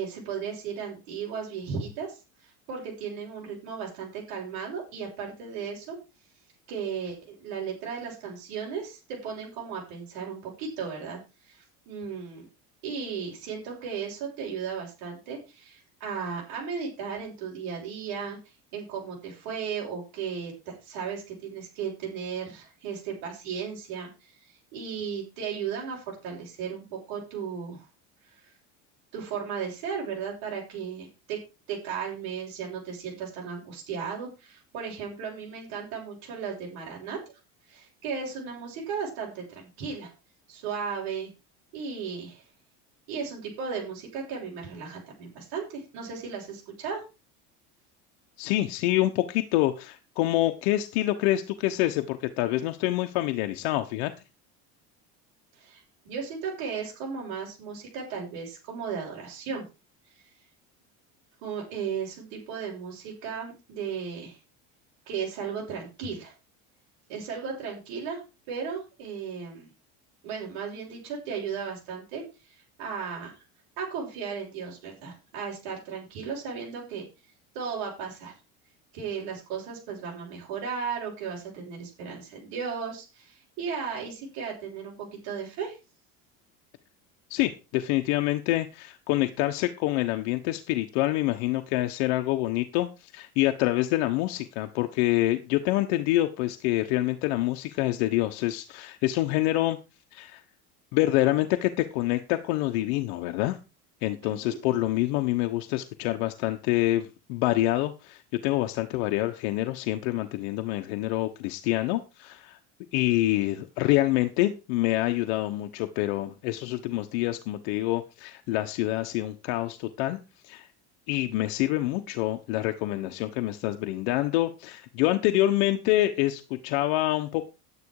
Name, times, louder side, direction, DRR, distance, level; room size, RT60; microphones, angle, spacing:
voice 1, 0.0-6.0 6.7-11.2 11.4-12.5 12.8-18.4 18.7-27.8 29.1-31.4 31.7-37.2 37.7-40.1 40.5-41.3 41.7-42.4 43.1-47.0 55.6-59.7 61.4-64.4 65.1-66.3 67.1-68.2 68.5-69.7 70.2-72.2 72.8-73.4 73.8-77.1 77.5-78.3 78.9-85.8 104.2-104.6, right 6 dB, 70° right, -2 dB, 7.3 m, -35 dB
voice 2, 48.4-54.1 87.3-99.8 100.1-100.4 100.9-103.6 104.0-112.6 112.9-120.2 120.4-120.7 121.1-127.4, left 16 dB, 80° left, 6 dB, 1.2 m, -26 dB
11.0 x 9.7 x 4.9 m, 0.29 s
cardioid pair, 165°, 32 cm